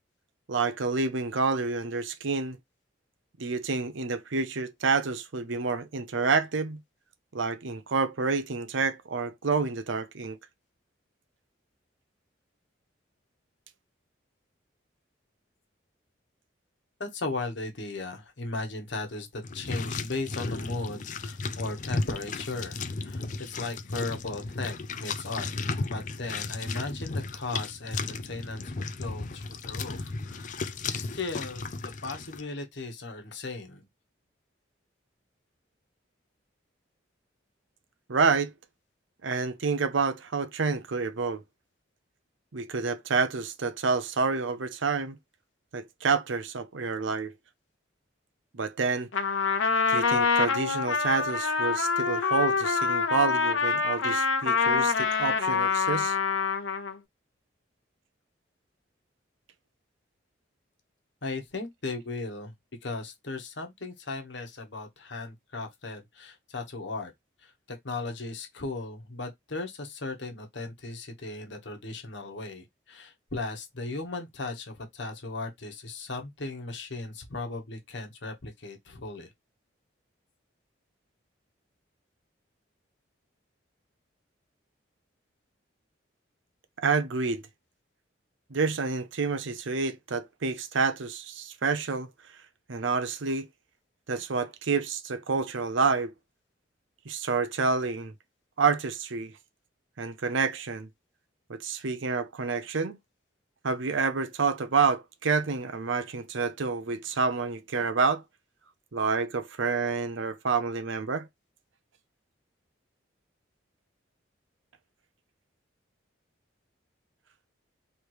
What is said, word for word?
like a living gallery on their skin. Do you think in the future tattoos will be more interactive, like incorporating tech or glow in the dark ink? That's a wild idea. Imagine tattoos that change based on the mood or temperature. It's like purple tech meets art. But then I imagine the cost and maintenance would go through the roof. Still, the possibilities are insane. Right. And think about how trend could evolve. We could have tattoos that tell story over time, like chapters of your life. But then, do you think traditional tattoos will still hold the same value when all these futuristic options exist? I think they will, because there's something timeless about handcrafted tattoo art. Technology is cool, but there's a certain authenticity in the traditional way. Plus, the human touch of a tattoo artist is something machines probably can't replicate fully. Agreed. There's an intimacy to it that makes tattoos special, and honestly, that's what keeps the culture alive. Storytelling, artistry, and connection. But speaking of connection, have you ever thought about getting a matching tattoo with someone you care about, like a friend or a family member?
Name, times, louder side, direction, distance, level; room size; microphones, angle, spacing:
voice 1, 0.5-2.6 3.4-6.8 7.3-10.4 38.1-38.5 39.2-41.4 42.5-45.2 45.7-47.3 48.5-49.1 49.9-56.2 86.8-87.4 88.5-92.1 92.7-93.5 94.1-96.1 97.1-98.1 98.6-99.3 100.0-100.9 101.5-103.0 103.6-108.2 108.9-111.3, right 4 dB, 75° right, 0.7 m, -28 dB
voice 2, 17.0-22.8 23.0-33.9 61.2-62.5 62.8-67.1 67.4-79.3, left 3 dB, 65° left, 1.2 m, -37 dB
sound 1, 19.4-32.4, left 3 dB, 40° left, 0.4 m, -35 dB
Trumpet, 49.1-57.0, left 5 dB, 80° left, 0.8 m, -26 dB
3.3 x 3.1 x 4.5 m
head